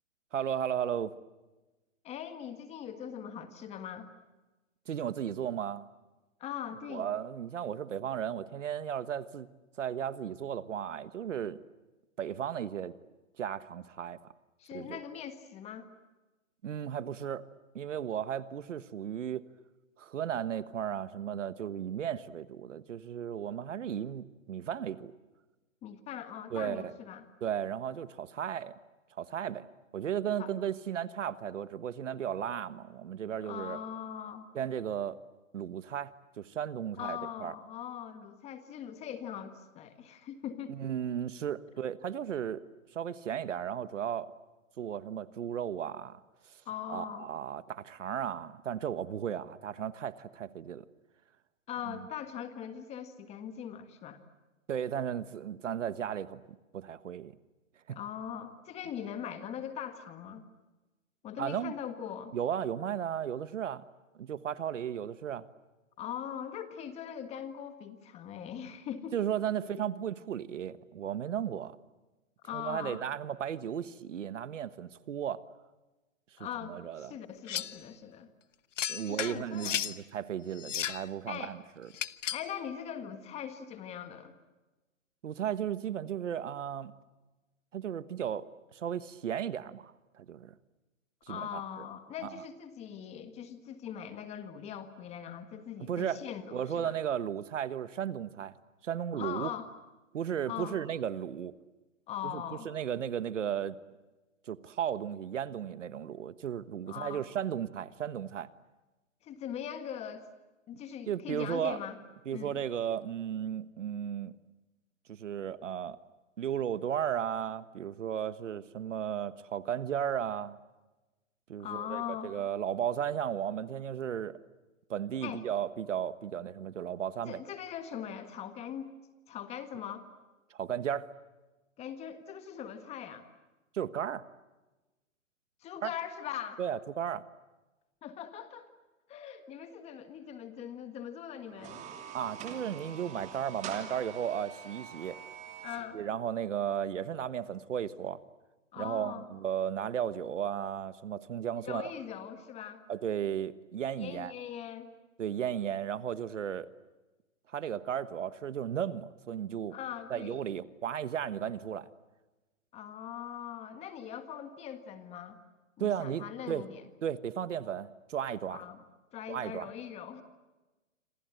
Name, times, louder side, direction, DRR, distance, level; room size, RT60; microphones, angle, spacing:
voice 1, 0.3-1.1 4.9-5.8 6.9-9.5 9.8-11.6 12.2-12.9 13.4-14.2 14.7-15.0 16.6-17.5 17.7-19.4 20.0-25.1 26.5-26.8 27.4-28.7 29.2-29.7 29.9-33.8 34.5-35.2 35.5-37.5 40.7-42.6 42.9-44.3 44.8-46.2 46.9-50.8 51.8-52.1 54.7-56.4 56.7-57.3 57.9-58.0 61.4-61.7 62.3-63.8 64.2-65.4 69.1-71.8 72.5-75.4 76.6-77.1 78.9-81.9 85.2-86.9 87.7-88.5 88.7-89.9 90.2-90.5 91.3-91.6 92.2-92.4 95.8-96.2 96.5-98.6 98.8-99.5 100.1-101.5 102.2-103.8 104.5-108.5 111.1-111.8 112.3-114.3 115.1-116.0 116.4-120.6 121.5-124.4 124.9-127.4 130.5-131.1 133.7-134.2 135.8-135.9 136.6-137.2 142.1-145.2 145.9-148.2 148.8-151.9 152.9-154.3 155.2-156.7 157.5-159.8 160.1-161.9 165.8-166.6 167.0-168.6 169.3-169.7, right 9 dB, 70° right, 15 dB, 1.4 m, -35 dB
voice 2, 2.0-4.1 6.4-7.1 14.6-15.9 25.8-27.3 30.4-30.5 33.4-34.5 36.9-40.8 46.6-47.3 51.7-54.2 57.9-60.4 61.2-62.3 66.0-69.3 69.6-69.9 72.4-73.0 76.4-78.3 79.0-79.8 81.3-81.6 82.3-84.3 91.3-96.9 99.2-99.7 100.5-100.8 102.1-102.7 106.9-107.2 109.2-110.3 110.7-112.0 112.3-112.6 121.6-122.3 125.2-125.4 127.2-128.9 129.3-130.1 131.8-133.3 135.6-136.6 138.0-138.7 139.1-141.8 145.6-146.0 148.7-149.3 151.7-152.8 154.0-154.9 159.7-160.4 162.7-165.4 165.8-166.8 168.5-168.8 169.1-170.2, left 9 dB, 15° left, 10 dB, 1.6 m, -41 dB
sound 1, 77.5-77.8 78.8-80.0 80.6-81.1 81.9-82.5, left 10 dB, 65° left, 1.2 m, -34 dB
sound 2, 141.5-145.8, right 8 dB, 20° right, 3.0 m, -45 dB
27.5 x 27.0 x 7.9 m, 1.1 s
hypercardioid pair, 150°, 39 cm